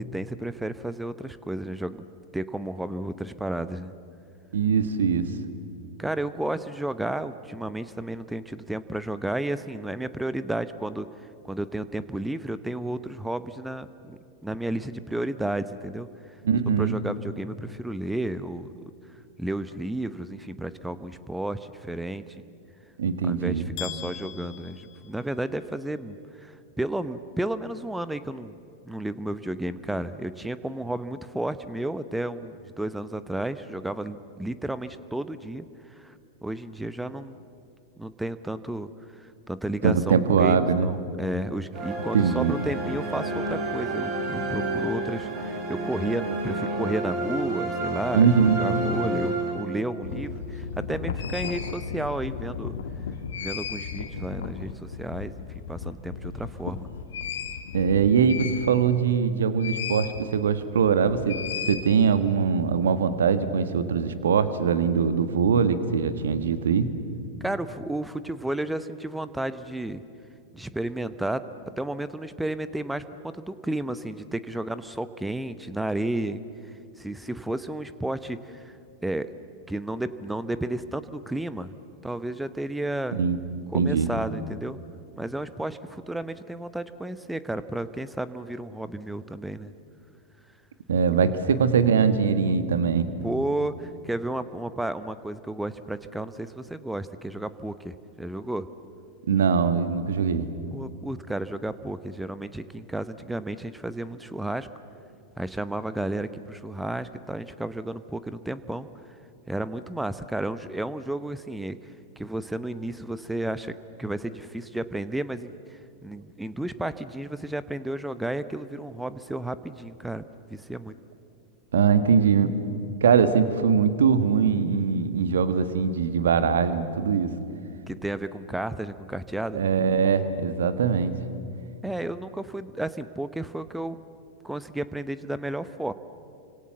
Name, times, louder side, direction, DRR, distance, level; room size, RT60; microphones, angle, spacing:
voice 1, 0.0-2.0 2.3-3.9 6.0-16.1 16.8-18.7 19.4-22.2 23.2-28.5 28.8-36.1 36.4-37.4 38.0-52.8 53.4-56.9 67.4-70.0 70.5-71.4 71.8-76.4 77.0-78.7 79.0-79.3 79.7-81.7 82.0-83.2 83.7-84.8 85.2-89.7 93.2-98.7 100.7-104.7 105.4-108.9 109.5-111.9 112.2-120.2 120.5-120.9 127.9-129.6 131.8-134.0 134.4-135.9, right 1 dB, 5° right, 13 dB, 0.9 m, -32 dB
voice 2, 4.5-5.3 16.4-17.0 23.0-23.7 39.8-40.9 42.1-42.5 48.1-48.5 57.7-61.4 61.7-66.9 83.1-83.4 83.7-84.1 90.9-93.1 99.3-100.5 121.7-122.5 123.0-127.3 129.5-131.1, right 6 dB, 65° right, 12 dB, 1.5 m, -22 dB
sound 1, 23.8-25.8, left 13 dB, 40° left, 2.1 m, -41 dB
sound 2, 41.7-50.1, right 2 dB, 40° right, 6.3 m, -30 dB
sound 3, 50.0-59.1 59.6-60.2 60.5-62.3, left 6 dB, 65° left, 1.7 m, -35 dB
29.5 x 25.0 x 7.2 m, 2.5 s
figure-of-eight pair, 90°, 0 cm